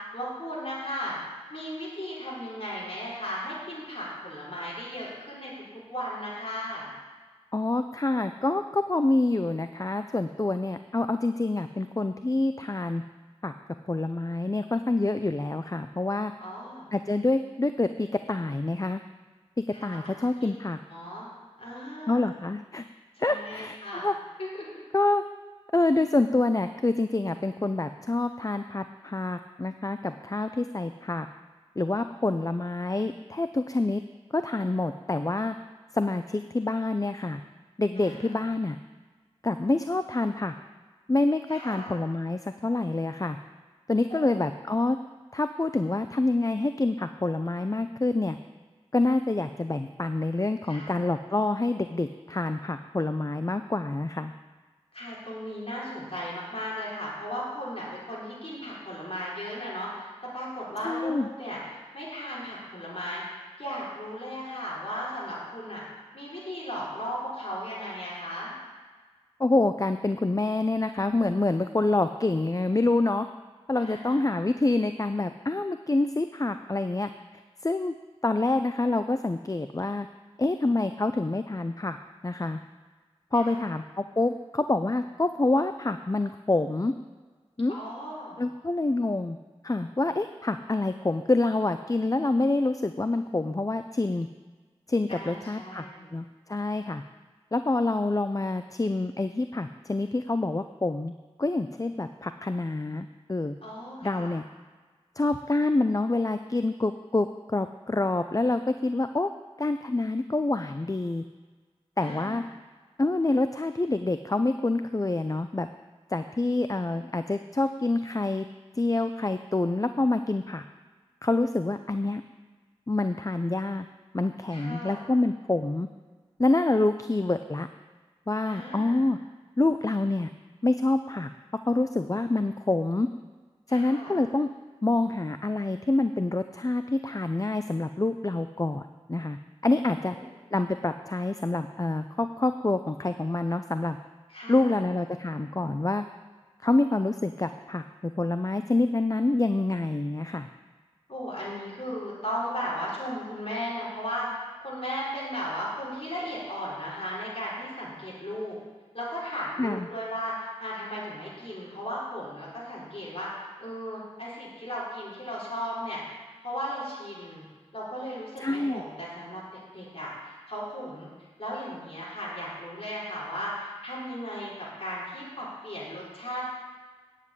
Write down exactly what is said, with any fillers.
ว่าคุณนะคะมีวิธีทำยังไงไหมอะคะให้กินผักผลไม้ได้เยอะขึ้นในทุกๆวันนะคะอ๋อค่ะก็ก็พอมีอยู่นะคะส่วนตัวเนี่ยเอาเอาจริงๆอะเป็นคนที่ทานผักกับผลไม้เนี่ยค่อนข้างเยอะอยู่แล้วค่ะเพราะว่าอ๋ออาจจะด้วยด้วยเกิดปีกระต่ายไหมคะปีกระต่าค่ะยเขาชอบชอบกินผักกินผักเนาะอาอ้าวเหรอคะ ใช่ค่ะ ก็ก็เออโดยส่วนตัวเนี่ยคือจริงๆอะเป็นคนแบบชอบทานผัดผักนะคะกับข้าวที่ใส่ผักหรือว่าผลไม้แทบทุกชนิดก็ทานหมดแต่ว่าสมาชิกที่บ้านเนี่ยค่ะเด็กๆที่บ้านน่ะกลับไม่ชอบทานผักไม่ไม่ค่อยทานผค่ะลไม้สักเท่าไรเลยอะค่ะตัวนี้ก็เลยแบบอ๋อถ้าพูดถึงว่าทำยังไงให้กินผักผลไม้มากขึ้นเนี่ยก็น่าจะอยากจะแบ่งปันในเรื่องของการหลอกล่อให้เด็กๆทานผักผลไม้มากกว่านะคะ ค่ะตรงนี้น่าสนใจมากๆเลยค่ะเพราะว่าคุณน่ะเป็นคนที่กินผักผลไม้เยอะน่ะเนาะแต่ปรากฏว่าใช่ลูกเนี่ยไม่ทานผักผลไม้อยากรู้เลยอะค่ะว่าสำหรับคุณน่ะมีวิธีหลอกล่อพวกเขายังไงอะคะโอ้โฮการเป็นคุณแม่เนี่ยนะคะเหมือนเหมือนเป็นคนหลอกเก่งยังไงไม่รู้เนาะเพราะเราจะต้องหาวิธีในการแบบอ้าวมากินสิผักอะไรอย่างเงี้ยซึ่งตอนแรกนะคะเราก็สังเกตว่าเอ๊ะทำไมเขาถึงไม่ทานผักนะคะพอไปค่ะถามเขาปุ๊บเขาบอกว่าก็เพราะว่าผักมันขมหืออ๋อเราก็เลยงงค่ะว่าเอ๊ะผักอะไรขมคือเราอะกินแล้วเราไม่ได้รู้สึกว่ามันขมเพราะว่าชินชินกับอารสชาติใช่ผักเนาะใช่ค่ะ แล้วพอเราลองมาชิมไอ้ที่ผักชนิดที่เขาบอกว่าขมก็อย่างเช่นแบบผักคะน้าเอออ๋อค่ะเราเนี่ยชอบก้านมันเนาะเวลากินกรุบๆกรอบๆแล้วเราก็คิดว่าโอ้ก้านคะน้านี่ก็หวานดีแต่อาว่าเออในรสชาติที่เด็กๆเขาไม่คุ้นเคยอะเนาะแบบจากที่เอ่ออาจจะชอบกินไข่เจียวไข่ตุ๋นแล้วพอมากินผักเขารู้สึกว่าอันเนี้ยมันทานยากมันแข็งค่ะแล้วก็มันขม นั่นน่ะเรารู้คีย์เวิร์ดแล้วว่าอาอ๋อลูกเราเนี่ยไม่ชอบผักเพราะเขารู้สึกว่ามันขมฉะนั้นค่ะก็เลยต้องมองหาอะไรที่มันเป็นรสชาติที่ทานง่ายสำหรับลูกเราก่อนนะคะอันนี้อาจจะนำไปปรับใช้สำหรับเอ่อครอบครอบครัวของใครของมันเนาะสำหรับค่ะลูกเราเนี่ยเราจะถามก่อนว่าเขามีความรู้สึกกับผักหรือผลไม้ชนิดนั้นๆยังไงเงี้ยค่ะโอ้อันนี้คือต้องแบบว่าชมคุณแม่เลยเพราะว่าคุณแม่เป็นแบบว่าคนที่ละเอียดอ่อนนะคะในการที่สังเกตลูกแล้วก็ถามลูกค่ะด้วยว่าอาทำไมถึงไม่กินเพราะว่าผลแล้วก็สังเกตว่าเออไอ้สิ่งที่เรากินที่เราชอบเนี่ยเพราะว่าเราชินเราก็เลยรู้สึกใช่ไม่ขมแต่สำหรับเด็กๆอะเขาขมแล้วอย่างเงี้ยค่ะอยากรู้เลยอะค่ะว่าทำยังไงกับการที่ปรับเปลี่ยนรสชาติ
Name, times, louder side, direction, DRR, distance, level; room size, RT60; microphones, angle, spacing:
voice 1, 0.1-1.2 1.5-6.9 16.4-16.9 19.7-20.1 20.4-20.5 20.9-21.3 21.6-22.2 23.2-24.1 24.4-24.8 38.0-38.4 41.5-41.9 44.1-44.4 50.6-51.0 54.9-65.8 66.1-68.5 73.8-74.2 83.3-83.7 87.7-88.4 95.1-96.1 103.6-104.3 112.0-112.4 124.5-125.0 128.5-129.0 133.7-134.2 140.0-140.3 144.3-144.8 151.1-154.3 154.6-158.6 158.9-166.0 166.4-167.4 167.7-169.4 169.7-171.1 171.4-176.4, equal, 65° left, -7 dB, 4.2 m, -36 dB
voice 2, 7.5-13.0 13.4-13.5 13.9-16.3 16.9-19.0 19.8-20.8 22.1-22.8 23.2-24.1 24.9-25.2 25.7-31.3 31.8-34.0 34.3-35.5 35.9-37.4 37.8-38.8 39.4-40.5 41.1-43.4 43.9-45.0 45.3-48.4 48.9-54.3 60.8-61.3 69.4-73.3 73.7-77.9 78.2-80.1 80.4-82.0 82.2-82.6 83.3-86.9 87.6-87.8 88.4-89.4 89.6-94.3 94.9-95.8 96.1-97.0 97.5-101.1 101.4-103.6 104.0-104.4 105.2-107.3 107.5-109.3 109.6-111.2 112.0-112.4 113.0-115.7 116.1-118.5 118.7-120.6 121.2-122.2 122.9-123.8 124.1-125.9 126.4-127.7 128.3-129.2 129.6-130.3 130.6-131.3 131.7-133.1 133.7-134.5 134.8-138.8 139.1-139.4 139.6-140.2 140.5-144.0 144.5-146.0 146.6-150.5 159.6-159.9 168.4-168.8, left 2 dB, 30° left, 9 dB, 0.4 m, -27 dB
9.2 x 7.4 x 8.2 m, 1.4 s
wide cardioid pair, 45°, 11 cm